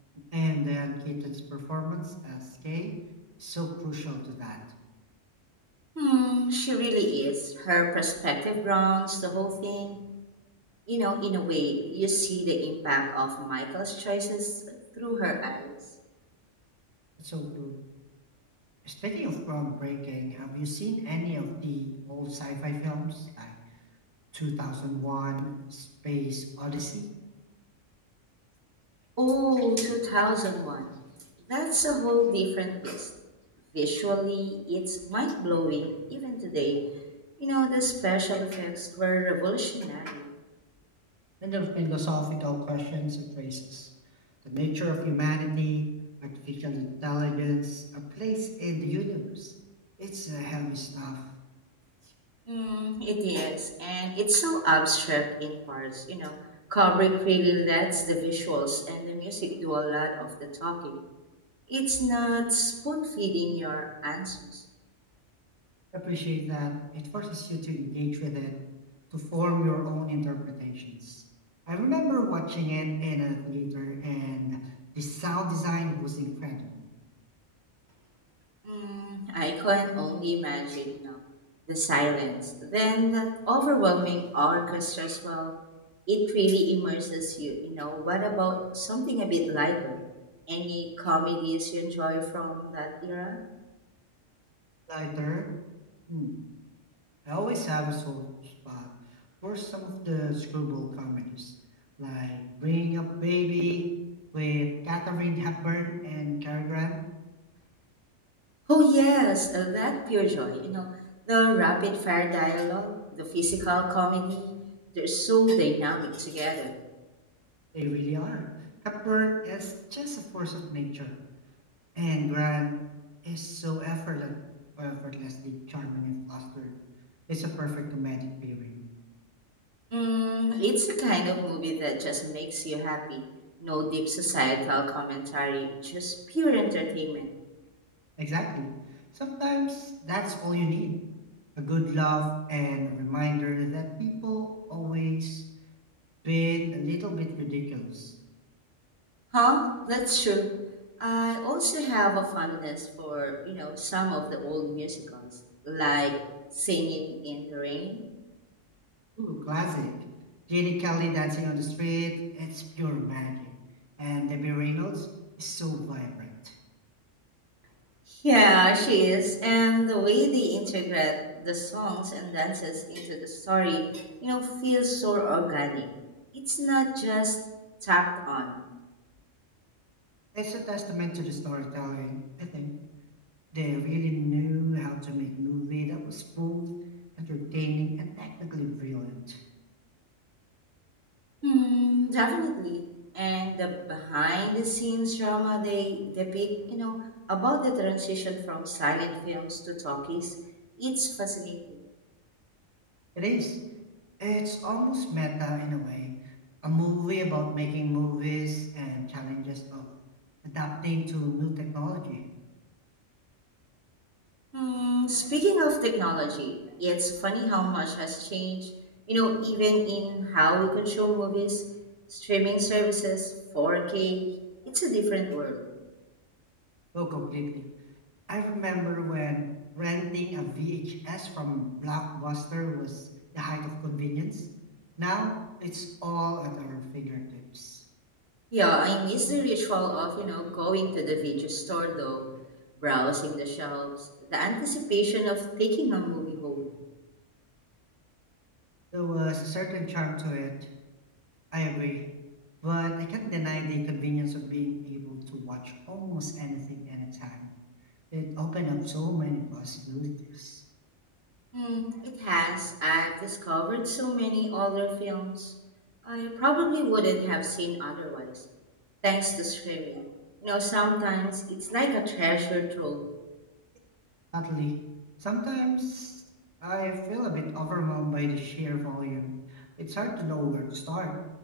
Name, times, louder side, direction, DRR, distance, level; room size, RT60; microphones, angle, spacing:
voice 1, 0.3-2.9 3.4-4.6 17.2-17.8 18.8-23.5 24.3-27.1 41.4-43.9 44.4-45.9 46.2-49.5 50.0-51.3 66.0-68.5 69.1-71.2 71.7-76.8 94.9-95.5 96.1-96.3 97.3-101.5 102.0-103.8 104.3-107.0 117.7-118.5 118.8-121.1 122.0-122.7 123.2-124.3 124.8-126.7 127.3-128.8 138.2-138.7 139.2-140.9 141.6-145.4 146.2-148.2 159.2-159.9 160.5-163.5 164.0-165.1 165.4-166.5 180.3-182.7 183.5-186.7 187.2-189.4 203.2-203.6 204.2-206.3 206.6-209.9 210.4-212.2 226.9-227.6 228.3-229.5 229.7-233.1 233.3-234.5 235.0-237.8 248.9-250.7 251.5-252.0 252.6-257.5 258.1-260.6 274.3-274.7 275.2-276.2 276.6-281.1, equal, 30° right, 1 dB, 2.0 m, -31 dB
voice 2, 6.0-10.0 10.9-15.7 29.2-30.9 31.5-33.1 33.7-36.8 37.4-40.3 52.5-56.3 56.7-60.3 60.6-61.0 61.7-64.6 78.6-81.2 81.7-85.5 86.1-90.0 90.5-93.4 108.7-110.9 111.3-114.5 115.0-116.7 129.9-133.2 133.6-137.3 149.3-150.5 151.0-155.3 155.6-156.1 156.5-158.0 168.1-175.8 176.5-177.4 177.8-178.6 191.4-192.8 193.1-197.0 197.3-200.3 200.8-201.8 214.5-218.7 219.1-221.6 222.1-224.3 224.7-225.6 238.5-242.3 242.8-246.7 261.5-265.5 266.0-268.4 269.0-270.1 270.4-271.4 271.7-273.1, right 1 dB, 55° right, 2 dB, 2.0 m, -27 dB
15.5 x 10.5 x 4.0 m, 1.1 s
omnidirectional pair, 1.3 m